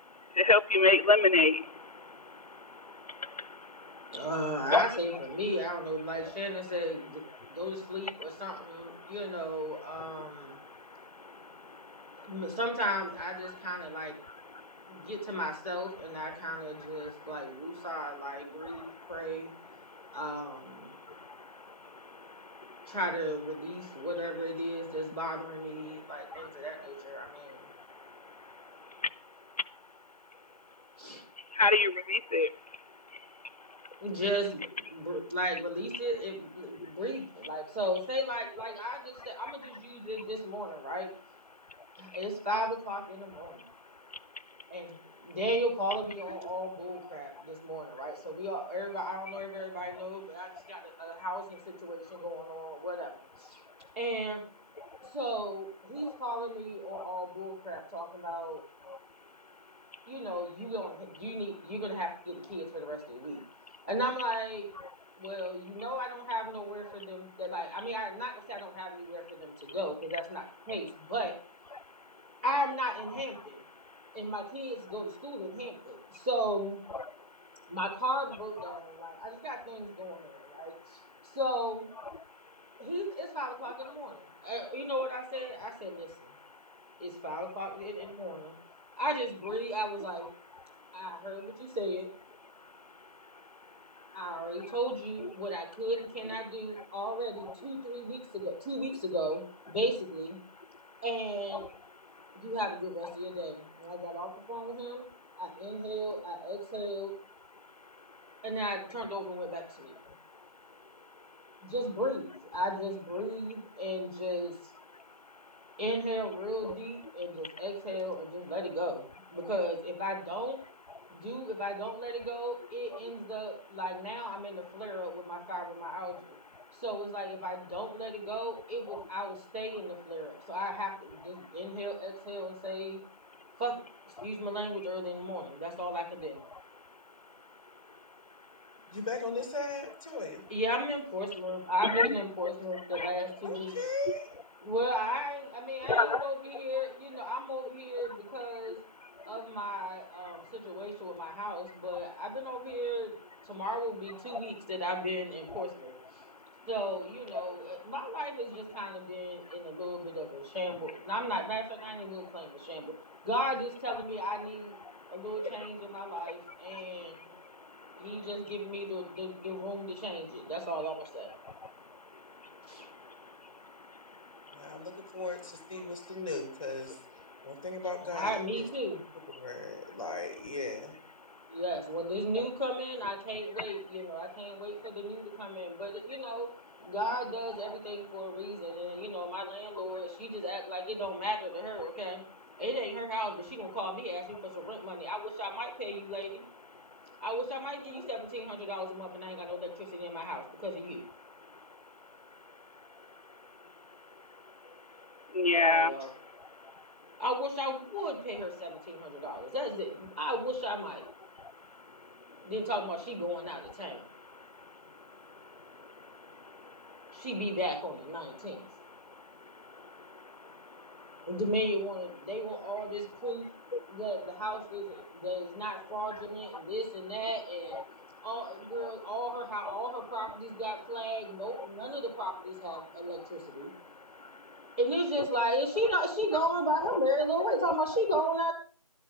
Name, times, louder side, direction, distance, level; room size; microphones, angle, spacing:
voice 1, 0.3-4.1 4.7-4.8 7.4-7.6 9.0-9.1 10.5-12.3 14.5-14.7 15.0-15.1 17.0-17.3 18.6-19.1 20.9-21.7 22.0-22.9 25.8-26.0 26.3-26.5 28.2-28.3 31.5-32.5 56.0-56.2 56.9-57.0 58.9-59.0 71.7-71.8 78.7-78.8 101.5-101.7 128.9-129.0 134.2-134.3 141.8-142.2 142.9-143.1 145.8-146.3 149.2-149.4 154.3-154.5 166.7-166.8 171.6-171.7 172.8-173.1 205.3-205.9 216.6-216.7 217.2-217.3 219.8-221.3 226.5-226.6 227.7-227.8 229.7-229.8 234.2-234.6, left 3 dB, 85° left, 0.7 m, -30 dB
voice 2, 4.1-7.2 7.5-10.6 12.2-14.2 14.9-19.5 20.1-20.9 22.9-27.7 31.0-31.2 34.0-34.6 34.9-41.1 42.0-43.6 44.7-53.1 53.4-53.6 54.0-54.4 55.1-58.6 60.1-63.4 63.8-64.7 65.2-71.3 72.4-73.6 74.1-76.8 77.7-81.0 81.3-81.9 82.8-86.3 87.0-88.5 89.0-90.3 90.9-92.1 94.1-100.4 101.0-101.6 102.3-105.0 105.4-107.1 108.4-109.9 111.6-114.6 115.8-120.6 121.1-126.4 126.7-133.0 133.6-133.7 134.2-136.4 140.5-143.7 144.6-148.8 149.2-153.1 153.5-156.0 156.7-162.9 163.2-164.8 165.1-167.3 168.0-171.3 172.7-172.9 178.1-179.0 181.5-186.5 186.8-192.2 192.6-196.4 197.2-201.0 205.6-206.1 207.2-211.0 212.4-214.0 217.1-218.7 221.3-223.5 223.9-227.8 228.2-233.7 234.8-238.5, equal, 20° right, 3.9 m, -35 dB
voice 3, 138.9-140.5 143.4-144.3 174.5-177.0 177.4-178.7 179.3-180.9, left 3 dB, 15° left, 5.2 m, -37 dB
12.5 x 11.0 x 5.1 m
figure-of-eight pair, 170°, 19 cm